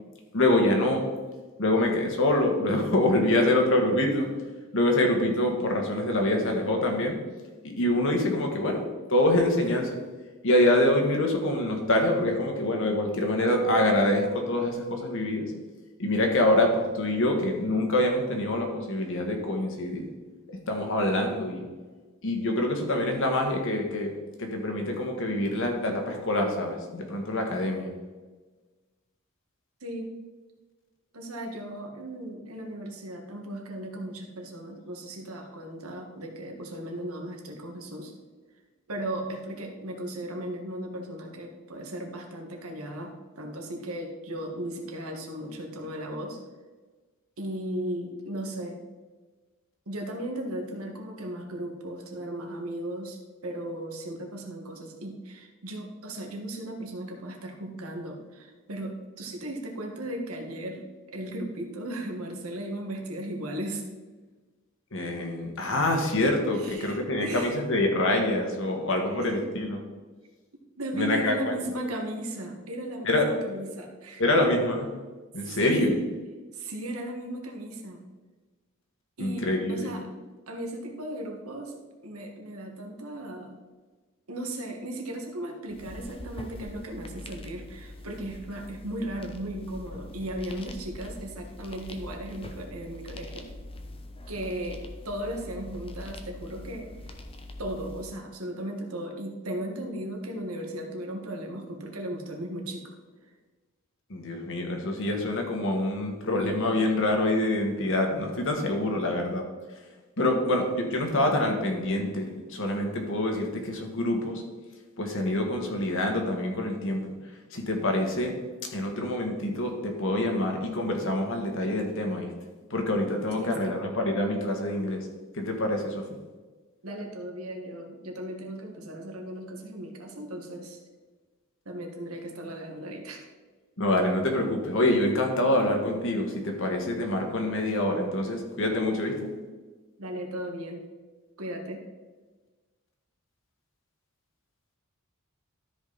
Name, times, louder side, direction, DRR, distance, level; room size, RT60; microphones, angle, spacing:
voice 1, 0.3-1.1 1.6-4.3 4.7-7.2 7.6-8.8 9.1-9.9 10.4-15.5 16.0-20.0 20.7-21.6 22.2-24.1 24.4-27.9 64.9-69.8 70.9-71.5 73.0-73.2 74.2-74.9 75.3-75.9 79.2-80.0 104.1-109.4 110.2-114.4 115.0-117.1 117.5-118.3 118.7-122.3 122.7-125.1 125.3-126.0 133.8-139.1, left 1 dB, 60° left, 2 dB, 1.7 m, -25 dB
voice 2, 29.8-30.2 31.1-38.1 38.9-46.4 47.4-48.8 49.8-60.8 61.1-63.8 66.6-67.6 68.7-69.4 70.8-74.2 75.4-76.0 76.5-78.0 79.2-80.1 80.5-81.8 82.0-83.5 84.3-93.5 94.3-97.2 97.6-102.9 103.2-103.3 123.3-123.9 126.8-130.8 131.6-133.3 140.0-140.8 141.4-141.8, right 1 dB, 75° right, 2 dB, 1.6 m, -36 dB
sound 1, 85.7-98.1, left 1 dB, 25° left, 0.8 m, -43 dB
13.0 x 5.2 x 4.0 m, 1.3 s
head